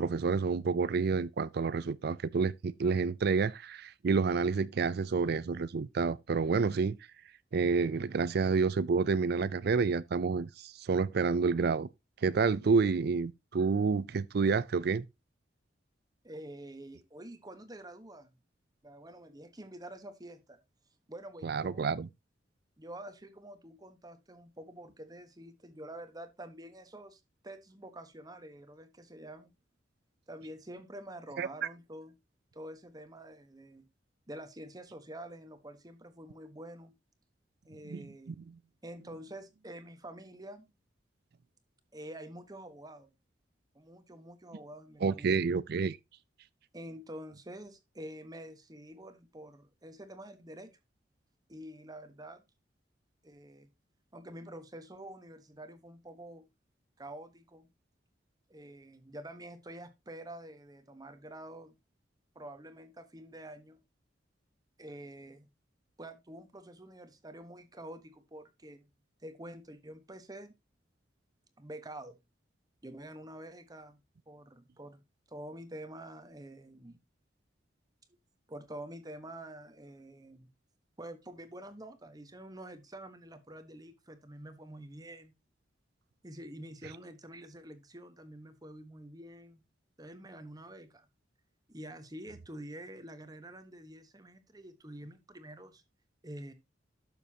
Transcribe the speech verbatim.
profesores son un poco rígidos en cuanto a los resultados que tú les, les entregas y los análisis que haces sobre esos resultados. Pero bueno, sí, eh, gracias a Dios se pudo terminar la carrera y ya estamos solo esperando el grado. ¿Qué tal tú? ¿Y, y tú qué estudiaste o qué? Eh, oye, ¿cuándo te gradúas? Bueno, me tienes que invitar a esa fiesta. Bueno, pues claro, yo, claro. Yo voy a decir como tú contaste un poco por qué te decidiste. Yo la verdad también esos tests vocacionales, creo que es que se llaman, también siempre me arrojaron todo, todo ese tema de, de, de las ciencias sociales, en lo cual siempre fui muy bueno. Eh, entonces, en mi familia eh, hay muchos abogados, muchos, muchos abogados en mi Ok, familia. ok. Entonces eh, me decidí por, por ese tema del derecho y la verdad, eh, aunque mi proceso universitario fue un poco caótico, eh, ya también estoy a espera de, de tomar grado probablemente a fin de año. Eh, pues tuve un proceso universitario muy caótico porque, te cuento, yo empecé becado. Yo me gané una beca por, por todo mi tema, eh, por todo mi tema, eh, pues por mis buenas notas. Hice unos exámenes, las pruebas del I C F E también me fue muy bien. Y, si, y me hicieron un examen de selección, también me fue muy bien. Entonces me gané una beca. Y así estudié, la carrera eran de diez semestres y estudié mis primeros eh,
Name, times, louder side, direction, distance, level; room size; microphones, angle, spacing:
voice 1, 0.0-7.0 7.5-11.9 12.2-15.1 21.4-22.1 31.4-31.5 37.9-38.1 45.0-46.0, right 4 dB, 60° right, 0.4 m, -29 dB
voice 2, 16.2-18.3 18.8-20.6 21.1-21.9 22.8-29.5 30.3-32.1 32.5-33.8 34.3-36.9 37.7-38.4 38.8-40.7 41.9-43.1 43.7-45.5 46.7-50.7 51.5-52.4 53.2-53.7 54.1-56.4 57.0-57.7 58.5-61.8 62.3-63.8 64.8-65.5 66.0-68.9 69.2-70.5 71.6-72.2 72.8-74.0 74.3-75.0 75.3-77.0 78.5-80.5 81.0-85.3 86.2-89.6 90.0-91.1 91.7-95.8 96.2-96.5, right 1 dB, 20° right, 1.2 m, -47 dB
12.5 x 6.7 x 2.8 m
head